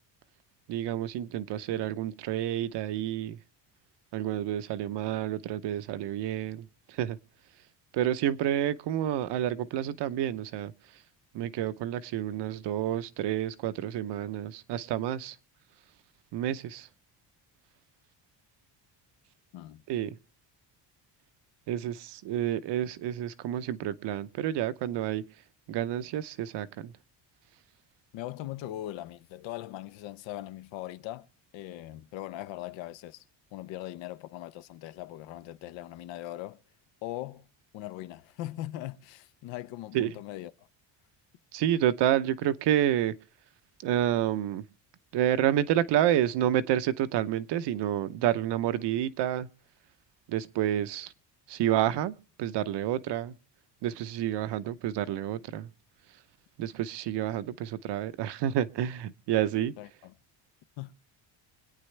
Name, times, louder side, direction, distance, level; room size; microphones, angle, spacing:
voice 1, 0.7-3.4 4.1-7.2 7.9-10.7 11.3-15.4 16.3-16.9 19.9-20.1 21.7-25.2 25.7-26.9 39.9-40.1 41.5-43.1 43.8-44.6 45.1-49.5 50.3-51.1 51.5-53.3 53.8-55.7 56.6-59.7, right 11 dB, 70° right, 0.8 m, -29 dB
voice 2, 28.1-31.3 31.5-33.2 33.5-36.6 37.0-37.5 37.7-40.7 59.8-60.2 60.8-60.9, left 14 dB, 85° left, 0.8 m, -40 dB
25.0 x 9.1 x 3.3 m
cardioid pair, 145°, 44 cm